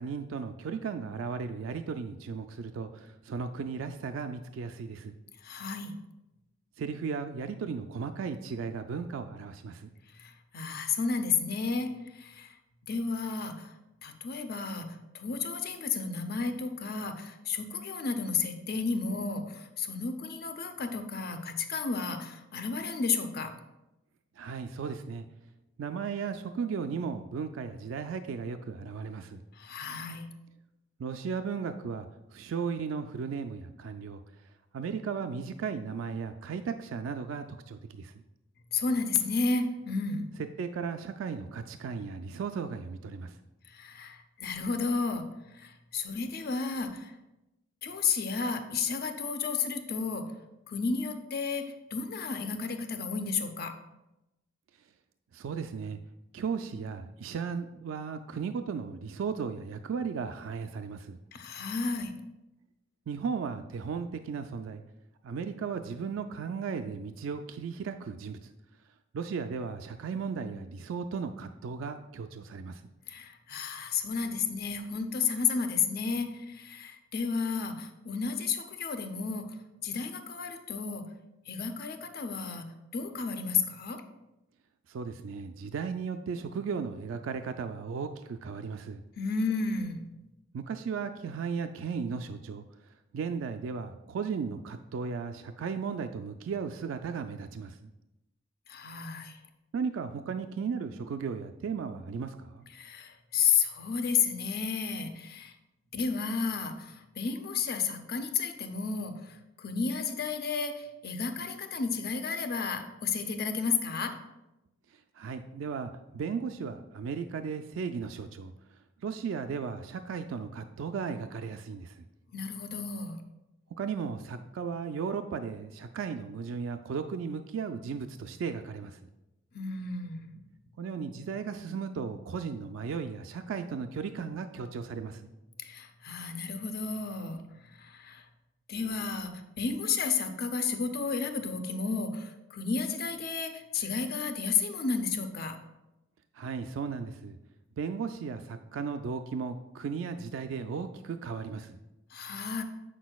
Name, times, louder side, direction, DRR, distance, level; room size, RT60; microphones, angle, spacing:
voice 1, 0.0-5.1 6.8-9.9 24.4-25.2 25.8-29.4 31.0-34.2 34.7-38.1 40.6-43.4 55.3-56.0 56.3-61.2 63.1-64.8 65.2-68.5 69.1-72.8 84.9-89.0 90.5-92.6 93.1-97.9 99.7-102.7 115.2-118.5 119.0-122.1 123.8-129.0 130.8-135.3 146.3-147.4 147.8-151.8, right 5 dB, 70° right, 8 dB, 0.3 m, -36 dB
voice 2, 5.4-5.9 10.1-12.6 12.9-13.7 14.0-23.5 29.5-30.3 38.7-40.3 43.7-45.2 45.5-47.1 47.8-50.2 50.7-51.6 51.9-53.7 61.3-62.1 73.1-79.6 79.8-81.0 81.5-82.7 82.9-84.0 89.2-90.0 98.7-99.4 102.7-105.5 105.9-114.1 122.3-123.2 129.5-130.4 135.6-138.3 138.7-145.6 152.1-152.6, left 5 dB, 50° left, 7 dB, 0.6 m, -32 dB
7.8 x 6.1 x 2.3 m, 0.94 s
head